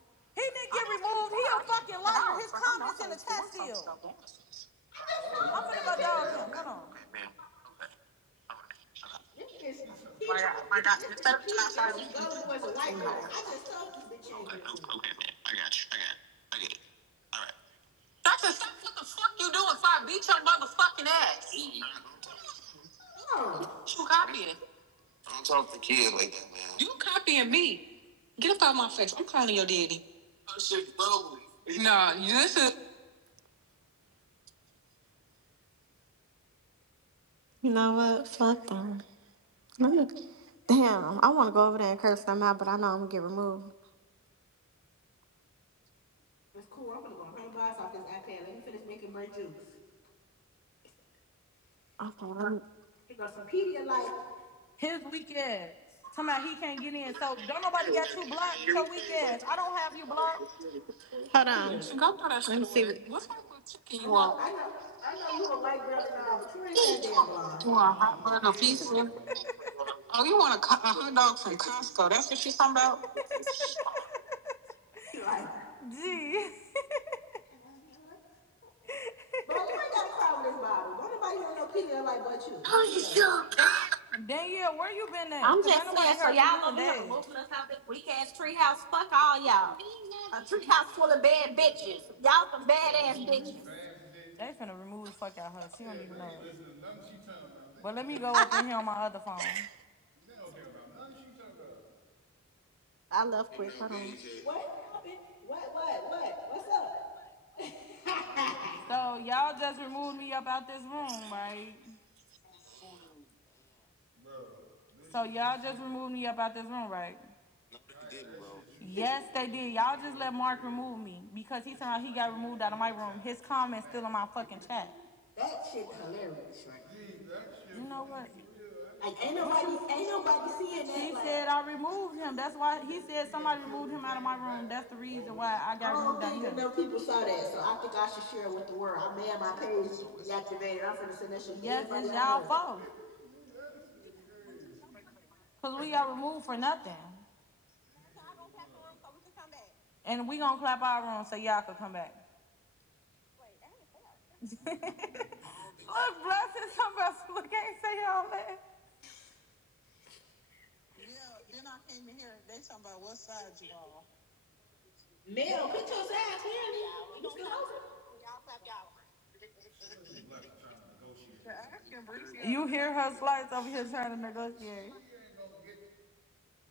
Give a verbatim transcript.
He didn't get removed. He a fucking liar. His comments in the chat still. I'm finna go dog him. Hold on. My God, my God. I just told you that you ain't doing it. I got you. I got it. I get it. All right. Doctor, stop what the fuck you doing before I beat your motherfucking ass. Oh. You copying. Don't talk to kids like that, man. You copying me. Get up out of my face. I'm calling your daddy. That shit's lovely. Nah, this is... You know what? Fuck them. Damn, I want to go over there and curse them out, but I know I'm going to get removed. That's cool. I'm going to go one hundred dollars off this iPad. Let me finish making my juice. Okay. Here goes some Pedialyte. His weak ass. Somebody he can't get in. So don't nobody got you blocked. So weak ass. I don't have you blocked. Hold on. Go through that. Let me see. What's wrong with chicken? You want? I know. I know you a white girl now. You ain't that damn blocked. You want a hot burger of pizza? Oh, you want a, a hot dog from Costco? That's what she's talking about. Like, gee. Bro, you ain't got a problem with this bottle. Don't nobody want no Pedialyte but you. Oh, you sure? Danielle, where you been at? I'm just saying, so y'all over here moving us out this weak ass treehouse. Fuck all y'all. A treehouse full of bad bitches. Y'all some badass bitches. They finna remove the fuck out of her. She don't even know. But let me go up in here on my other phone. I love quick. Hold on. What? What? What? What? What's up? So y'all just removed me up out this room, right? So y'all just removed me up out this room, right? No, they didn't, bro. Yes, they did. Y'all just let Mark remove me because he somehow he got removed out of my room. His comments still in my fucking chat. That shit hilarious, right? You know what? Like, ain't nobody, ain't nobody seeing that. He like, said I removed him. That's why he said somebody removed him out of my room. That's the reason why I got I removed out of here. I don't think people saw that, so I think I should share it with the world. I'm mad my page deactivated. I'm finna send that shit. Yes, it's y'all fault. Cause we got removed for nothing. And we gonna clap our room so y'all can come back. Wait, that ain't fair. Look, Bless is something else. Look, can't say all that. Then I came in here, they talking about what side you on. Mel, put your side clearly. You still open? Y'all clap y'all. You hear her slides over here trying to negotiate.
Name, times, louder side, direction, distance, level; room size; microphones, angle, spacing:
voice 1, 0.4-3.9 5.5-6.8 54.8-55.7 56.1-60.5 69.3-69.9 73.2-74.6 74.9-75.3 75.8-77.4 78.8-79.8 84.1-87.2 94.4-96.4 97.8-99.7 108.9-112.0 112.8-113.2 115.1-117.2 118.1-124.9 125.9-126.1 127.8-128.5 129.4-129.8 130.9-136.6 140.0-140.1 141.5-142.8 145.6-147.2 148.2-149.7 150.0-152.1 153.4-153.7 154.0-154.1 154.4-158.6 161.0-164.0 165.7-166.0 166.7-167.6 168.1-168.9 169.8-170.2 171.4-175.0, left 2 dB, 15° left, 0.9 m, -36 dB
voice 2, 1.3-2.4 5.2-7.2 9.8-11.1 67.8-69.3 88.4-88.7 91.3-92.0 92.8-94.3 95.8-98.3 100.2-101.8 108.3-109.2 114.1-115.8 117.9-120.8 121.7-124.0 124.8-124.9 126.8-129.3 132.1-132.3 132.7-135.5 135.7-135.9 136.5-136.6 142.3-142.4 142.8-145.0 145.7-146.1 147.9-148.9 154.6-155.5 155.7-155.8 169.7-171.8 173.5-173.9 174.6-175.8, right 1 dB, 65° right, 7.3 m, -50 dB
voice 3, 2.1-2.4 2.8-2.9 3.4-3.5 3.9-4.1 4.5-4.6 5.0-5.1 7.1-7.3 7.8-7.9 8.5-8.7 9.0-9.2 10.3-12.3 12.9-13.5 14.3-16.2 16.5-16.8 17.3-17.5 18.2-22.8 23.2-23.3 23.9-24.6 25.3-27.8 28.4-30.0 30.5-31.4 31.7-32.8 37.6-39.0 39.8-40.2 40.7-43.7 52.0-52.6 56.0-56.5 57.1-57.5 57.8-58.2 58.5-59.4 60.1-60.3 60.6-60.7 61.1-64.4 65.3-65.4 66.0-66.4 66.7-67.3 67.6-69.1 69.8-73.0 73.5-74.0 82.6-84.0 85.4-93.4 98.3-98.6 99.4-99.7 103.1-104.1 111.1-111.4, right 6 dB, 80° right, 0.8 m, -28 dB
voice 4, 4.9-6.4 7.4-7.5 9.3-9.8 10.2-10.4 11.0-14.9 23.0-23.7 46.5-49.5 53.1-54.1 61.6-61.8 64.0-64.7 65.0-67.6 75.1-75.6 76.0-76.2 77.6-78.2 79.5-83.2 103.5-105.2 105.4-106.9 107.6-108.8 112.4-112.6 118.9-119.0 125.4-126.8 129.0-131.3 135.8-142.5 159.0-159.3 160.1-160.2 165.3-167.9 170.1-170.2, left 3 dB, 50° left, 3.6 m, -35 dB
29.5 x 28.5 x 7.2 m
head